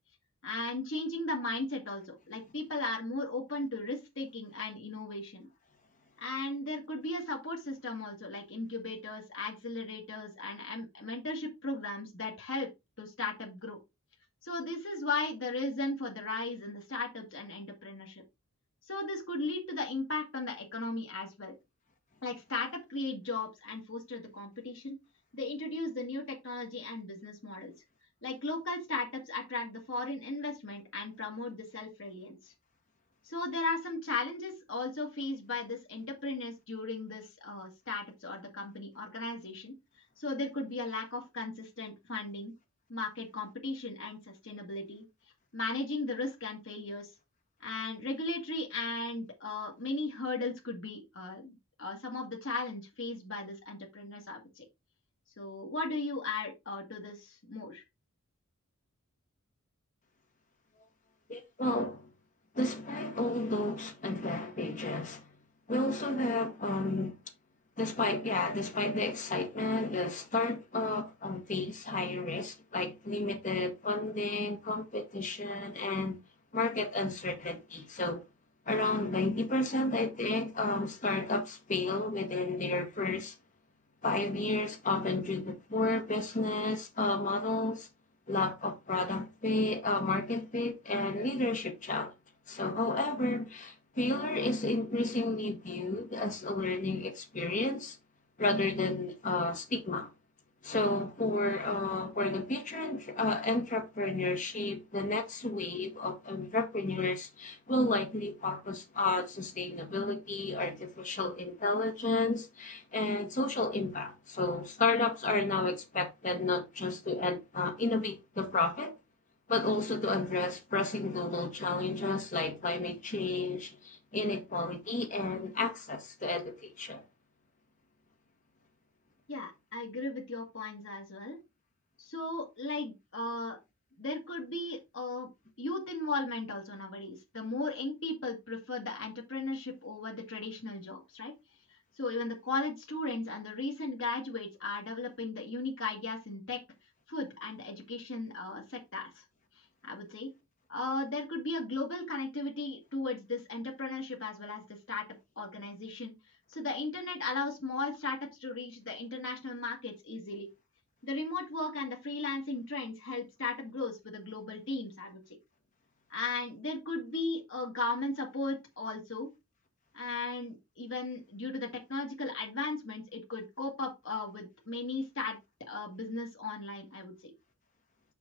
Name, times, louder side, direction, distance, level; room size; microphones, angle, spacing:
voice 1, 0.4-5.5 6.2-12.7 13.0-13.8 14.4-18.2 18.9-21.5 22.2-25.0 25.3-27.7 28.2-32.5 33.2-39.7 40.2-42.5 42.9-45.0 45.5-47.1 47.6-54.6 55.4-57.8 129.3-131.4 132.0-133.6 134.0-135.3 135.6-141.3 142.0-146.6 147.1-149.2 149.8-150.3 150.7-155.0 155.4-156.1 156.5-160.5 161.0-165.2 166.1-169.3 169.9-175.4 175.7-177.1, left 3 dB, 60° left, 1.8 m, -36 dB
voice 2, 61.3-62.1 62.5-65.3 65.7-67.2 67.8-76.2 76.5-78.2 78.7-83.4 84.0-87.9 88.3-92.1 92.5-98.0 98.4-100.1 100.6-118.9 119.5-127.0, left 2 dB, 35° left, 1.5 m, -32 dB
6.0 x 6.0 x 3.8 m
head